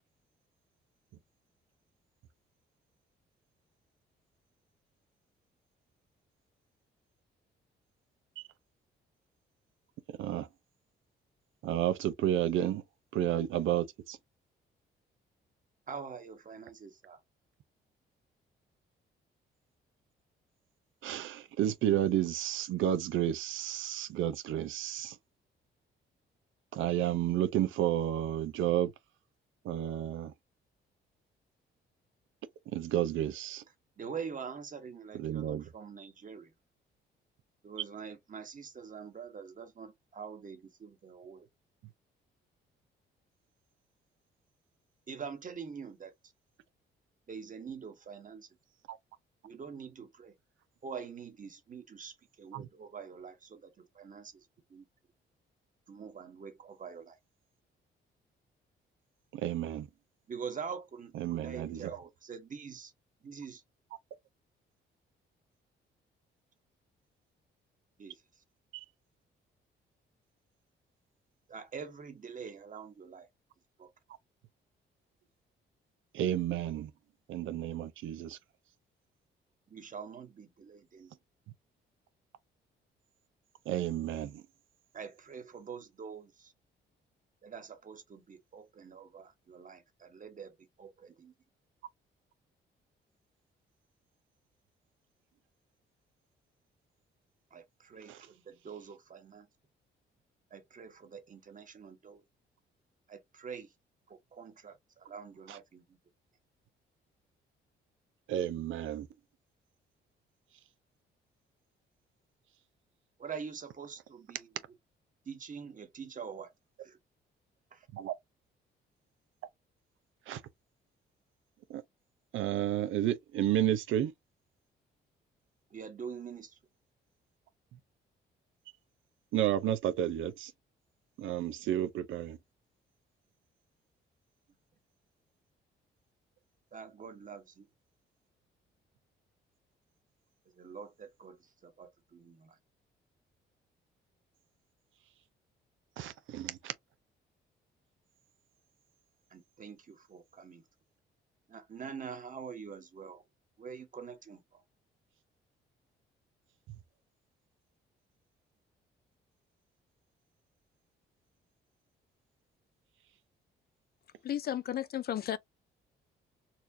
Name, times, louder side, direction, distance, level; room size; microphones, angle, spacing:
voice 1, 11.6-12.8 13.1-14.2 21.0-25.2 26.7-28.9 29.6-30.3 32.7-33.6 35.2-35.6 48.9-49.0 52.5-52.6 59.3-59.9 61.2-62.0 76.1-76.9 77.3-78.4 83.7-84.4 98.1-98.2 105.5-105.6 108.3-109.1 117.9-118.1 120.3-120.4 121.7-121.8 122.3-124.1 129.3-130.5 131.2-132.4 146.0-146.7, right 11 dB, 80° right, 0.6 m, -31 dB
voice 2, 15.9-17.2 34.0-36.5 37.6-41.5 45.1-46.1 47.3-48.5 49.4-50.3 50.8-54.9 55.9-57.2 60.3-62.9 63.2-63.6 68.0-68.2 71.5-73.3 73.8-73.9 79.7-81.2 84.9-86.5 87.4-91.3 97.5-99.5 100.5-102.2 103.1-103.7 104.1-106.0 113.2-114.5 115.2-116.5 116.8-117.0 117.7-117.9 125.7-126.6 136.7-137.7 140.6-142.6 149.3-150.6 151.5-153.2 153.6-154.6, right 6 dB, 40° right, 1.4 m, -45 dB
voice 3, 164.2-165.4, left 11 dB, 50° left, 0.4 m, -33 dB
4.2 x 2.5 x 2.7 m
cardioid pair, 90°, 20 cm